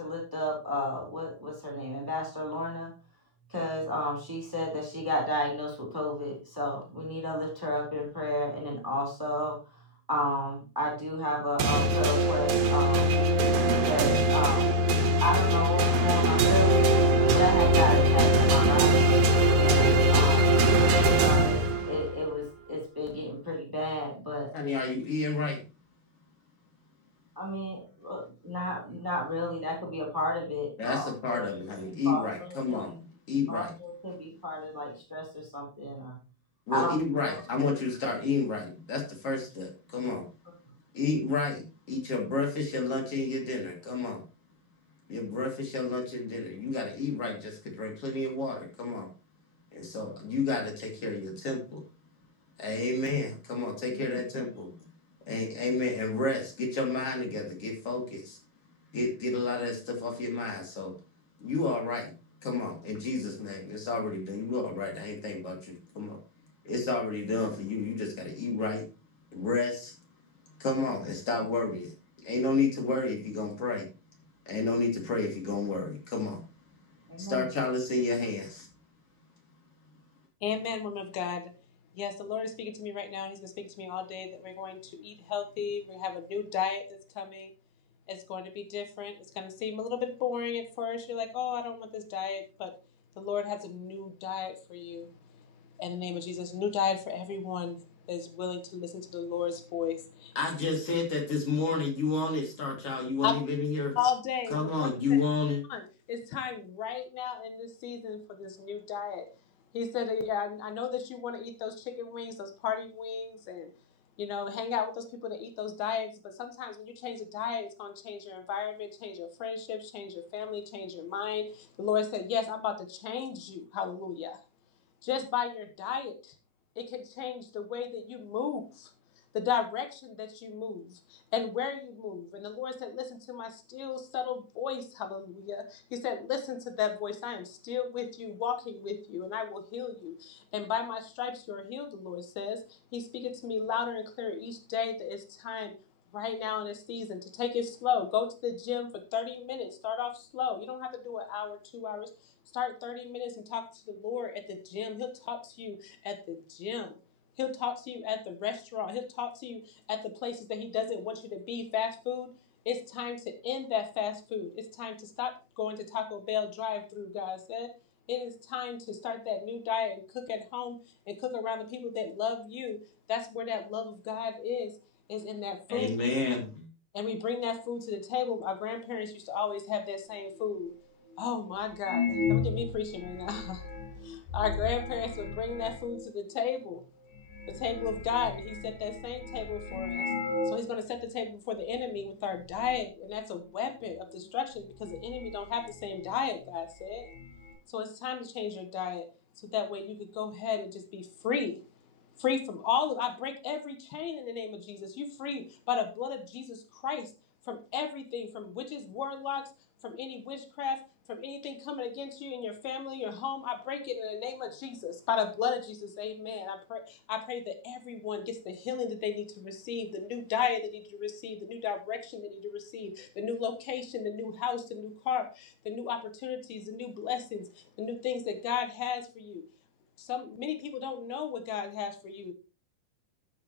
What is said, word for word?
to lift up uh what what's her name, Ambassador Lorna, because um she said that she got diagnosed with COVID. So we need to lift her up in prayer. And then also, um I do have a, a prayer request um because um I don't know what's going on really, but I had got attacked in my life. And um it, it was it's been getting pretty bad. But Honey, are you eating right? I mean, look, not not really. That could be a part of it. That's a Um, part of it, honey. Eat right. also Come on. Eat right. also could be part of like stress or something. Or I Well, don't eat right. I want you to start eating right. That's the first step. Come on. Eat right. Eat your breakfast, your lunch, and your dinner. Come on. Your breakfast, your lunch, and dinner. You got to eat right. Just to drink plenty of water. Come on. And so you got to take care of your temple. Amen. Come on. Take care of that temple. A- Amen. And rest. Get your mind together. Get focused. Get get a lot of that stuff off your mind. So you all right. Come on. In Jesus' name. It's already done. You all right. I ain't thinking about you. Come on. It's already done for you. You just got to eat right. Rest. Come on. And stop worrying. Ain't no need to worry if you're going to pray. Ain't no need to pray if you're going to worry. Come on. Amen. Start childless in your hands. Amen, woman of God. Yes, the Lord is speaking to me right now. He's been speaking to me all day that we're going to eat healthy. We have a new diet that's coming. It's going to be different. It's going to seem a little bit boring at first. You're like, oh, I don't want this diet. But the Lord has a new diet for you. In the name of Jesus, a new diet for everyone that is willing to listen to the Lord's voice. I just said that this morning. You on it, Star Child. You I'm ain't even here. all day. Come The Lord on. You said, on it. "Come on, it's time right now in this season for this new diet." He said, yeah, I I know that you want to eat those chicken wings, those party wings, and, you know, hang out with those people that eat those diets. But sometimes when you change the diet, it's going to change your environment, change your friendships, change your family, change your mind. The Lord said, yes, I'm about to change you. Hallelujah. Just by your diet, it can change the way that you move, the direction that you move, and where you move. And the Lord said, listen to my still, subtle voice. Hallelujah. He said, listen to that voice. I am still with you, walking with you, and I will heal you. And by my stripes you are healed, the Lord says. He's speaking to me louder and clearer each day that it's time right now in this season to take it slow. Go to the gym for thirty minutes. Start off slow. You don't have to do an hour, two hours. Start thirty minutes and talk to the Lord at the gym. He'll talk to you at the gym. He'll talk to you at the restaurant. He'll talk to you at the places that he doesn't want you to be. Fast food. It's time to end that fast food. It's time to stop going to Taco Bell drive-through, God said. It is time to start that new diet and cook at home and cook around the people that love you. That's where that love of God is, is in that food. Amen. And we bring that food to the table. Our grandparents used to always have that same food. Oh my God. Don't get me preaching right now. Our grandparents would bring that food to the table. The table of God, and he set that same table for us. So he's going to set the table before the enemy with our diet, and that's a weapon of destruction because the enemy don't have the same diet, God said. So it's time to change your diet so that way you could go ahead and just be free. Free from all of I break every chain in the name of Jesus. You free by the blood of Jesus Christ from everything, from witches, warlocks, from any witchcraft, from anything coming against you in your family, your home. I break it in the name of Jesus, by the blood of Jesus. Amen. I pray, I pray that everyone gets the healing that they need to receive, the new diet they need to receive, the new direction they need to receive, the new location, the new house, the new car, the new opportunities, the new blessings, the new things that God has for you. Some many people don't know what God has for you.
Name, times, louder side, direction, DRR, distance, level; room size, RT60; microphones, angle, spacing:
voice 1, 0.0-2.9 3.5-9.6 10.1-13.2 13.7-14.7 15.2-16.9 17.3-19.1 19.6-20.6 21.0-24.5 27.4-31.5 32.0-32.8 33.5-36.2 36.7-37.7 53.9-54.2 77.1-77.5, left 1 dB, 5° right, -1 dB, 2.5 m, -32 dB
sound 1, 11.6-22.2, right 1 dB, 75° right, 3.0 m, -22 dB
voice 2, 24.5-25.6 30.8-32.9 33.3-33.7 36.7-40.3 40.9-44.2 45.1-49.1 49.7-51.8 52.6-54.7 55.3-58.4 58.9-60.9 61.4-62.1 62.4-66.2 66.6-68.8 69.3-69.9 70.6-71.9 72.2-73.8 74.5-76.4 77.2-78.7 100.4-103.9 104.5-105.6 175.7-176.7, left 4 dB, 45° left, 2 dB, 3.0 m, -31 dB
voice 3, 80.4-81.5 81.9-87.5 88.1-92.7 93.2-95.1 95.8-100.3 103.2-103.3 104.0-104.9 105.7-109.3 109.7-113.7 114.2-124.4 125.0-126.3 126.8-128.9 129.3-145.7 146.1-152.1 152.5-157.0 157.4-162.3 162.7-167.7 168.1-170.8 171.1-172.8 173.1-174.7 175.1-175.9 176.9-180.7 181.2-183.6 184.0-186.8 187.5-190.1 190.5-197.1 197.7-199.1 199.4-201.6 202.2-207.1 207.5-209.4 209.8-210.8 211.1-229.4 230.0-232.3, left 7 dB, 90° left, 8 dB, 3.1 m, -34 dB
sound 2, 180.3-180.4 181.1-181.2 181.8-186.1 186.8-186.9 187.1-190.7 191.0-191.1 191.7-192.1 192.3-192.8 194.1-194.2 194.6-196.2 196.4-196.5 196.8-197.5, left 5 dB, 60° left, 8.0 m, -35 dB
13.0 x 7.3 x 3.0 m, 0.30 s
omnidirectional pair, 4.2 m